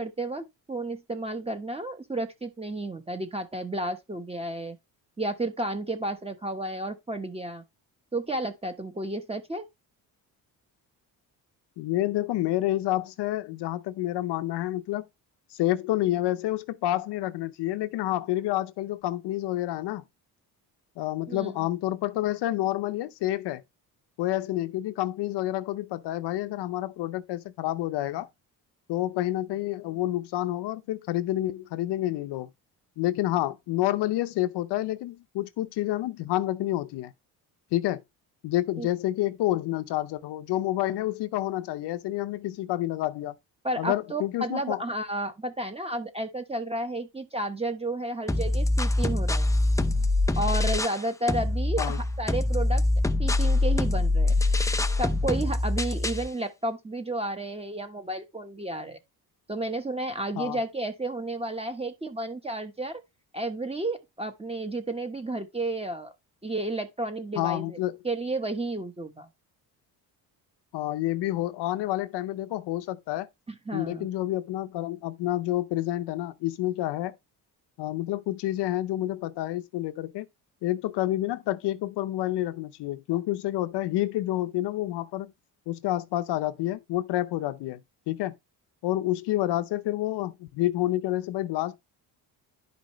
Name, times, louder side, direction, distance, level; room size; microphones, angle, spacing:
voice 1, 0.0-4.8 5.2-7.6 8.1-9.7 21.3-21.5 38.8-38.9 43.6-49.5 50.4-52.8 53.2-54.4 55.0-59.0 59.5-63.0 63.3-66.1 66.4-67.8 68.0-69.3 73.7-74.1, right 2 dB, 15° right, 1.1 m, -32 dB
voice 2, 11.8-15.1 15.5-20.0 21.0-23.6 24.2-28.3 28.9-32.5 33.0-37.1 37.7-38.0 38.4-43.4 43.8-44.8 51.8-52.0 60.4-60.6 67.4-67.9 70.7-73.3 73.7-77.2 77.8-80.3 80.6-85.3 85.7-87.8 88.1-88.3 88.8-91.8, left 15 dB, 85° left, 0.7 m, -29 dB
sound 1, 48.3-51.0 51.3-56.3, left 2 dB, 10° left, 0.6 m, -24 dB
11.0 x 5.2 x 3.1 m
cardioid pair, 110°, 40 cm